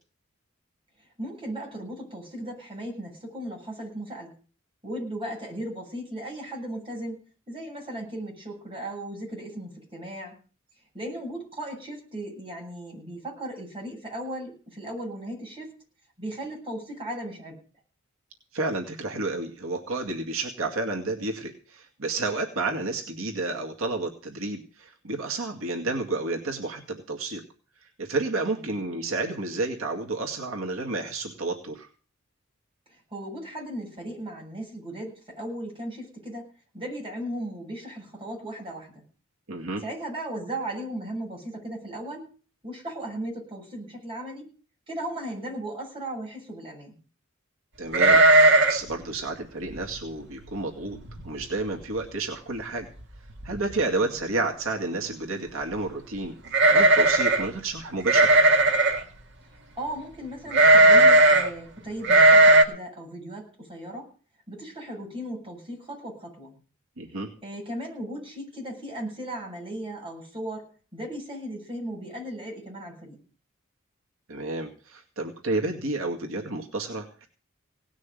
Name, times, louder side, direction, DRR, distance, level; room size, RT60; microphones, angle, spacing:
voice 1, 1.2-4.3 4.8-10.4 10.9-15.7 16.2-17.6 28.5-28.7 32.9-36.5 36.7-39.0 39.8-42.3 42.6-44.5 44.9-46.9 53.9-54.1 59.8-64.1 64.5-66.6 67.4-73.2, right 1 dB, 25° right, -1 dB, 7.8 m, -36 dB
voice 2, 18.5-27.4 28.0-31.9 39.5-39.8 47.8-51.0 51.2-52.9 53.4-56.3 56.7-58.4 67.0-67.3 74.3-77.3, right 2 dB, 85° right, 1 dB, 2.2 m, -31 dB
sound 1, 47.9-48.9 49.1-49.2 49.7-50.0 50.5-50.6 50.9-51.4 51.8-51.9 53.0-53.1 53.4-53.8 56.5-57.5 58.1-59.0 60.5-61.5 62.0-62.6, right 2 dB, 60° right, 2.2 m, -16 dB
18.0 x 6.3 x 9.2 m, 0.39 s
head